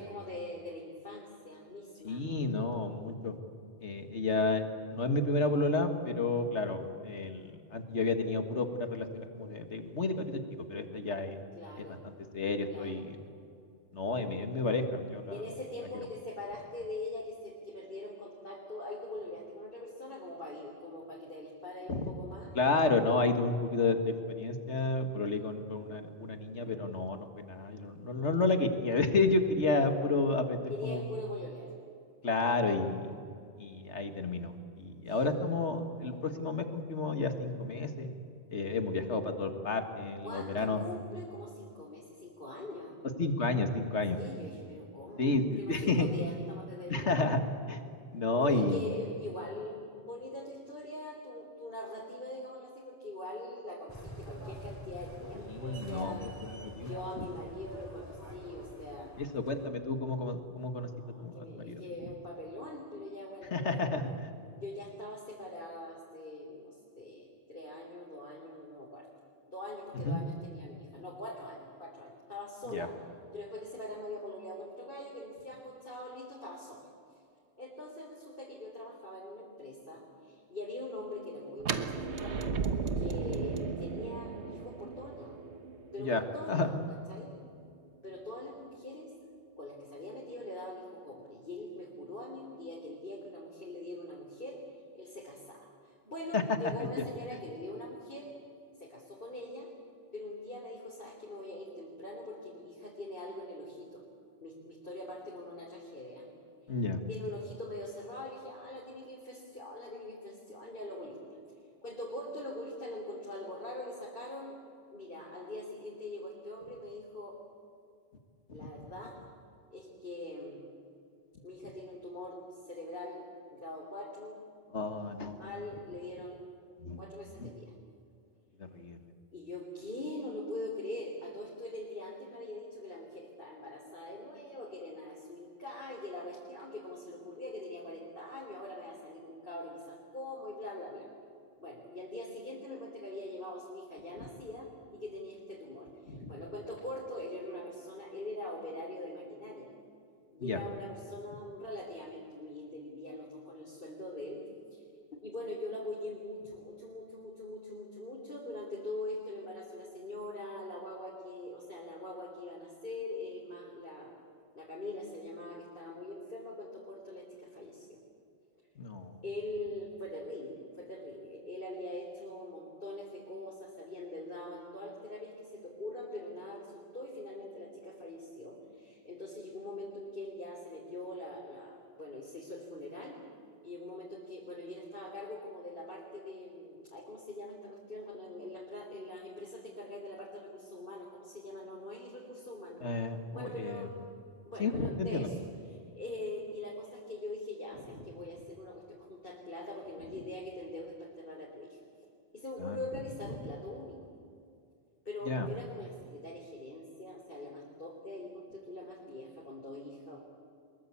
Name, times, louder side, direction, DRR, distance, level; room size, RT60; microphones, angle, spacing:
voice 1, 0.0-2.2 11.5-12.0 12.7-13.0 15.3-22.5 30.7-31.7 35.1-35.2 40.2-43.0 44.1-47.1 48.3-56.3 56.9-59.2 60.8-64.1 64.5-69.1 69.5-73.0 73.3-76.9 77.6-82.4 82.9-85.3 85.9-86.8 87.1-87.3 88.0-89.1 89.6-94.6 94.9-98.3 98.8-99.7 100.1-104.0 104.4-106.3 107.1-111.4 111.8-114.6 114.9-117.4 118.5-119.2 119.7-120.6 121.4-122.4 122.7-124.4 125.4-126.4 127.0-127.7 129.3-141.1 141.6-149.7 150.3-154.4 154.7-154.8 155.2-164.1 164.6-168.0 169.2-183.2 183.6-192.8 193.3-193.9 194.4-195.4 195.7-201.8 202.3-204.0 205.1-210.2, left 1 dB, 50° left, -3 dB, 3.7 m, -43 dB
voice 2, 2.0-3.4 3.8-10.4 10.7-11.4 11.8-13.2 13.9-15.4 21.9-22.0 22.5-31.0 32.2-33.1 33.6-34.5 34.8-38.1 38.5-40.9 43.2-44.2 45.2-46.1 46.9-47.4 47.7-47.8 48.1-48.9 55.5-57.3 59.2-60.9 61.2-61.8 63.5-64.1 70.0-70.2 72.7-72.9 86.0-86.2 86.5-86.7 96.3-97.0 106.7-107.0 118.6-118.7 124.7-125.5 126.8-127.0 127.4-127.5 128.6-129.0 146.3-146.4 150.4-150.6 168.8-169.2 192.8-193.9 194.6-195.3 202.6-202.8 205.3-205.5, left 3 dB, 80° left, 7 dB, 2.1 m, -31 dB
sound 1, 53.9-59.7, equal, 15° left, 3.9 m, -46 dB
sound 2, 81.6-87.5, right 5 dB, 75° right, 1.5 m, -36 dB
24.0 x 22.0 x 8.6 m, 2.4 s
omnidirectional pair, 1.2 m